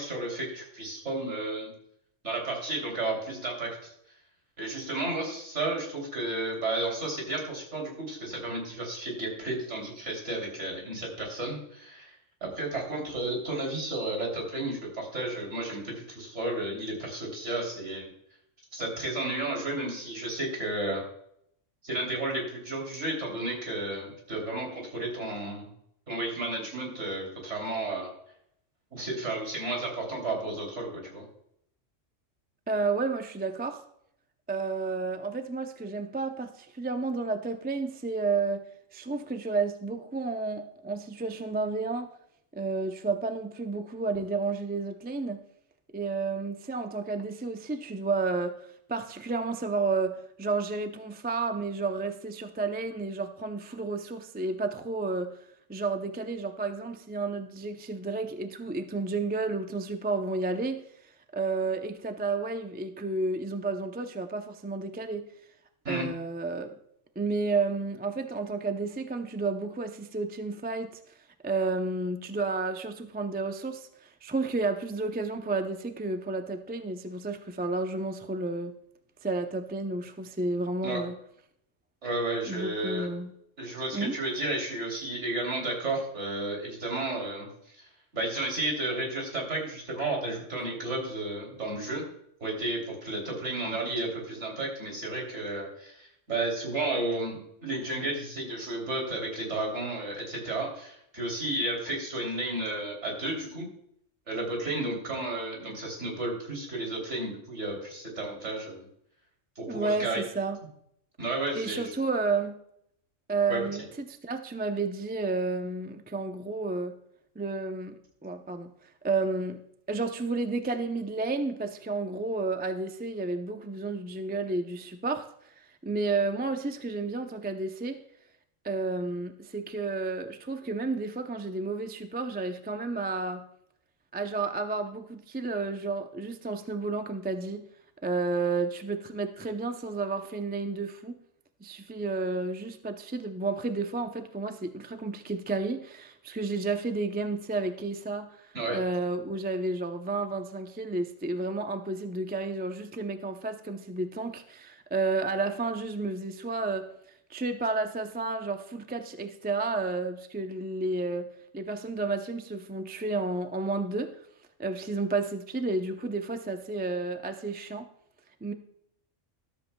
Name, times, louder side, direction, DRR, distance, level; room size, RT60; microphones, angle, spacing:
voice 1, 0.0-1.7 2.2-3.9 4.6-12.2 12.4-18.1 18.7-21.0 21.8-25.7 26.1-28.1 28.9-31.3 65.9-66.1 80.8-81.0 82.0-83.1 83.6-87.5 87.8-87.9 88.1-92.0 92.4-103.7 104.3-108.8 109.6-110.2 111.2-111.9 113.5-113.7 148.5-148.8, right 2 dB, 65° right, -1 dB, 3.6 m, -32 dB
voice 2, 32.7-33.8 34.5-38.6 38.9-42.1 42.5-45.4 45.9-48.5 48.9-55.3 55.7-60.8 61.3-65.3 65.9-66.7 67.2-70.9 71.4-78.7 79.2-81.1 82.5-83.3 83.9-84.2 109.7-110.6 111.5-112.6 113.3-117.0 117.4-118.7 119.0-119.6 119.9-125.2 125.6-128.0 128.6-133.4 134.1-137.7 138.0-141.2 141.6-156.9 157.3-161.3 161.5-164.1 164.6-167.9 168.4-168.5, right 3 dB, 10° right, 6 dB, 0.4 m, -31 dB
13.5 x 13.0 x 2.3 m, 0.72 s
omnidirectional pair, 1.3 m